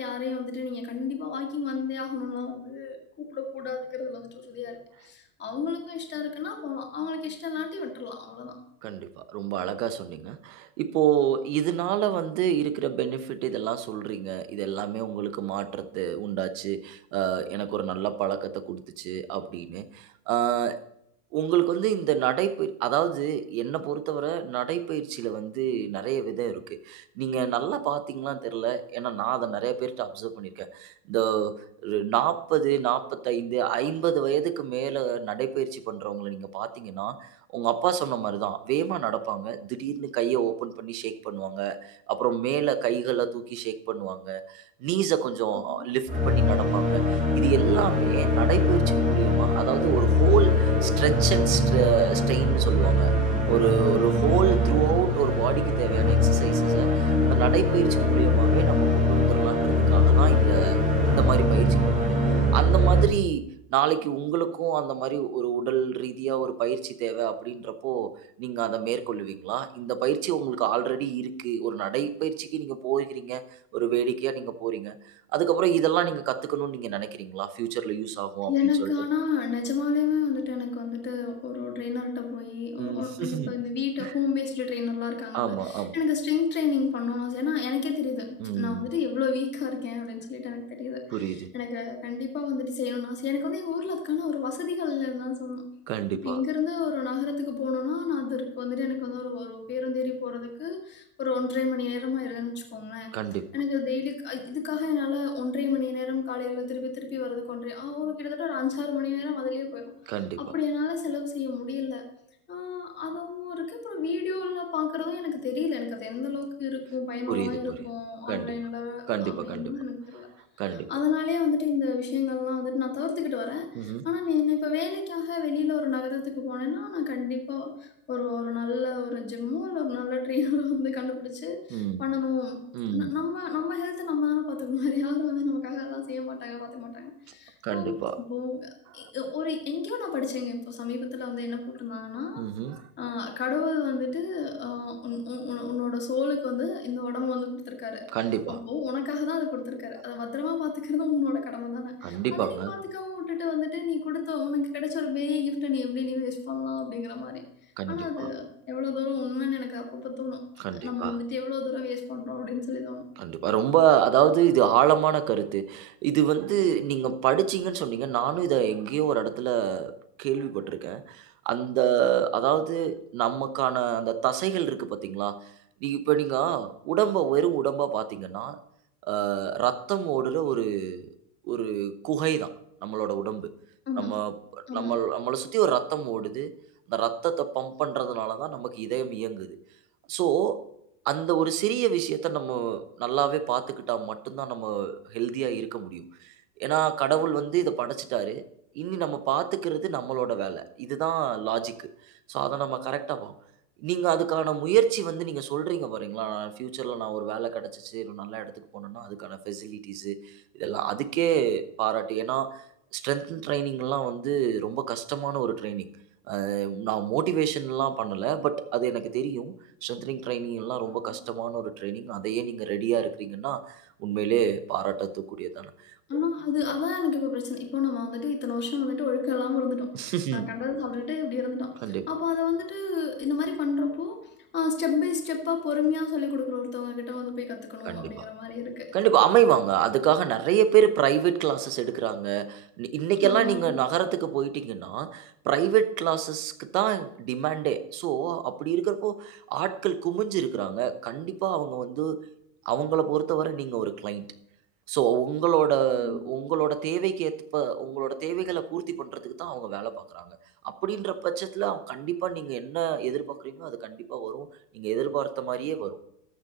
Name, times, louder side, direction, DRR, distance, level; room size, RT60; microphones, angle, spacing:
voice 1, 0.0-8.6 45.5-45.9 53.3-53.6 78.4-95.6 96.2-103.1 103.5-112.1 112.5-120.3 120.7-132.6 132.9-138.0 138.3-142.5 143.0-148.0 148.5-157.4 157.9-160.4 160.7-163.0 183.9-184.2 184.7-185.0 220.9-221.2 226.1-238.9 243.2-243.9 256.0-256.2, left 5 dB, 25° left, 2 dB, 2.0 m, -30 dB
voice 2, 8.8-20.8 21.3-31.5 31.8-53.1 53.5-60.8 61.1-62.2 62.5-68.1 68.4-73.4 73.7-74.9 75.3-78.5 78.8-78.9 82.8-83.5 84.0-84.1 85.3-85.9 88.4-88.9 91.1-91.5 95.9-96.4 103.1-103.5 110.1-110.4 117.3-117.6 118.3-118.6 119.1-119.7 120.6-120.9 123.7-124.0 131.7-132.0 132.7-133.1 137.6-138.2 142.4-142.8 148.1-148.6 152.0-152.7 157.8-158.3 160.6-161.2 163.2-175.4 175.8-178.6 179.0-181.1 181.4-182.5 182.8-183.5 184.0-186.5 186.9-189.6 190.1-190.6 191.0-196.3 196.6-198.4 198.7-201.9 202.3-203.3 203.8-210.2 210.6-212.6 212.9-215.9 216.3-219.5 219.8-225.7 230.0-230.5 231.8-232.1 237.8-238.3 238.9-252.2 252.6-254.3 254.9-260.4 260.6-264.5 264.7-266.0, right 11 dB, 60° right, 12 dB, 1.1 m, -27 dB
sound 1, 46.1-63.1, left 2 dB, 15° right, 2.2 m, -22 dB
13.5 x 6.6 x 4.0 m, 0.76 s
supercardioid pair, 140°, 45 cm